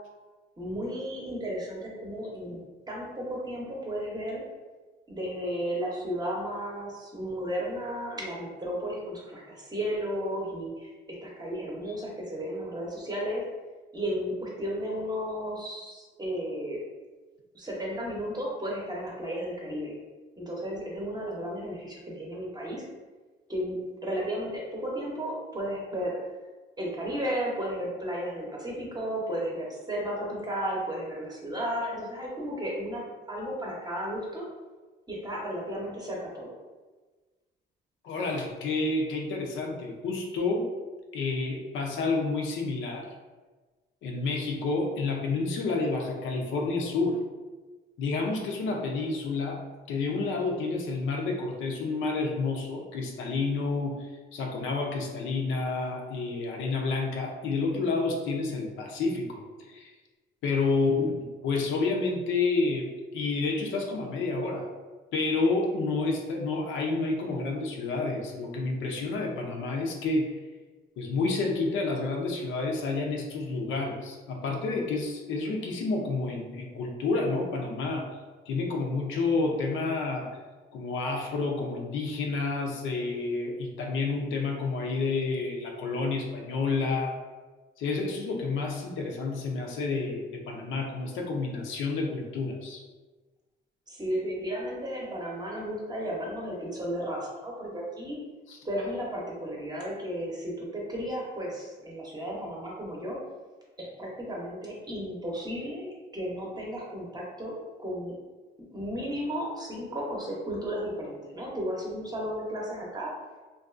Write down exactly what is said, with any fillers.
Muy interesante cómo en tan poco tiempo puedes ver desde la ciudad más moderna, la metrópolis con sus rascacielos y estas calles hermosas que se ven en las redes sociales, y en cuestión de unos eh, setenta minutos puedes estar en las playas del Caribe. Entonces, ese es uno de los grandes beneficios que tiene mi país, que en relativamente poco tiempo puedes ver el Caribe, puedes ver playas del Pacífico, puedes ver selva tropical, puedes ver la ciudad. Entonces hay como que una, algo para cada gusto y está relativamente cerca todo. Órale, qué, qué interesante. Justo eh, pasa algo muy similar en México, en la península de Baja California Sur. Digamos que es una península que de un lado tienes el mar de Cortés, un mar hermoso, cristalino, o sea, con agua cristalina, y arena blanca, y del otro lado tienes el Pacífico. Pero, pues obviamente, y de hecho estás como a media hora, pero no, está, no, hay, no hay como grandes ciudades. Lo que me impresiona de Panamá es que pues muy cerquita de las grandes ciudades hayan estos lugares. Aparte de que es, es riquísimo como en, en cultura, ¿no? Panamá tiene como mucho tema como afro, como indígenas, eh, y también un tema como ahí de la colonia española. Sí, eso, eso es lo que más interesante se me hace de, de Panamá, como esta combinación de culturas. Sí, definitivamente en Panamá nos gusta llamarnos el crisol de razas, ¿no? Porque aquí tenemos la particularidad de que si tú te crías, pues, en la ciudad de Panamá como yo, es prácticamente imposible que no tengas contacto con mínimo cinco o seis culturas diferentes, ¿no? Tú vas a un salón de clases acá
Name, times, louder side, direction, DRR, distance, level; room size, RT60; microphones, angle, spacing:
voice 1, 0.6-4.4 5.1-10.9 11.2-13.4 13.9-16.8 17.5-19.9 20.4-22.8 23.5-23.8 24.0-26.3 26.8-33.0 33.3-34.4 35.1-36.5 93.9-98.2 98.6-103.2 103.8-108.1 108.7-113.1, equal, 20° right, -3 dB, 0.7 m, -34 dB
voice 2, 38.0-40.7 41.1-43.1 44.0-47.2 48.0-49.6 49.9-59.9 60.4-64.7 65.1-70.3 71.0-78.1 78.5-80.3 80.7-87.2 87.8-92.8 98.5-98.6, left 3 dB, 75° left, 1 dB, 0.5 m, -29 dB
2.4 x 2.3 x 2.4 m, 1.3 s
cardioid pair, 90°, 20 cm